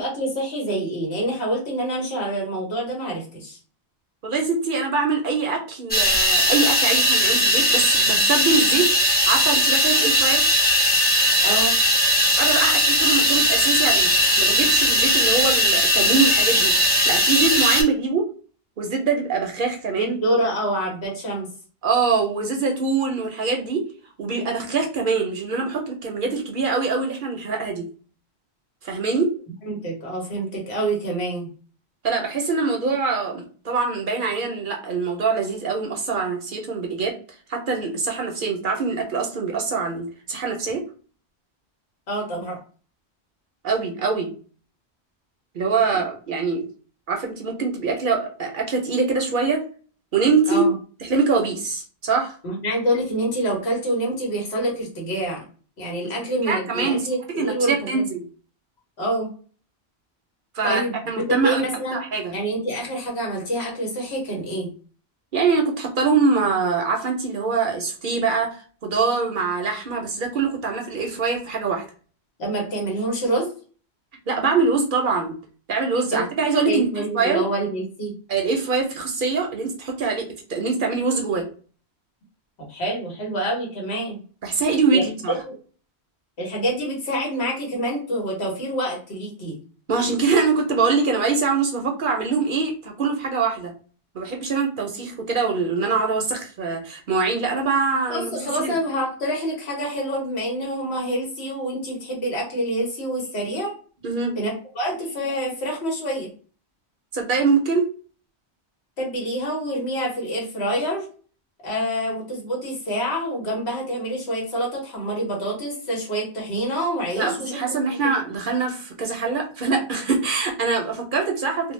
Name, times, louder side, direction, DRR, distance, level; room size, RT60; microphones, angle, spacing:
voice 1, 0.0-3.6 11.4-11.7 20.0-21.5 29.6-31.5 42.1-42.6 50.5-50.7 52.4-55.4 55.8-58.1 59.0-59.3 60.6-62.0 62.3-64.7 72.4-73.5 76.1-76.2 76.6-78.1 82.7-84.2 84.9-85.0 85.3-85.6 86.4-89.6 98.1-103.7 104.4-106.3 109.0-111.1 111.6-118.0, right 1 dB, 75° left, -1 dB, 1.3 m, -26 dB
voice 2, 4.2-8.9 9.3-10.4 12.4-14.1 14.4-16.7 17.1-18.3 18.8-20.2 21.8-23.8 24.2-27.9 28.8-29.3 32.0-37.1 37.5-40.8 43.6-44.3 45.5-46.6 47.1-49.6 50.1-50.6 51.0-52.3 56.0-57.0 57.4-58.2 60.5-61.6 61.9-62.3 65.3-71.8 74.3-75.3 75.7-77.5 78.3-80.2 80.5-81.5 84.4-85.3 89.9-93.7 94.1-98.7 104.0-104.3 107.1-107.9 117.1-121.7, right 4 dB, 60° right, 2 dB, 0.7 m, -23 dB
sound 1, 5.9-17.8, equal, 10° left, 0.5 m, -18 dB
2.6 x 2.0 x 3.0 m, 0.39 s
omnidirectional pair, 1.1 m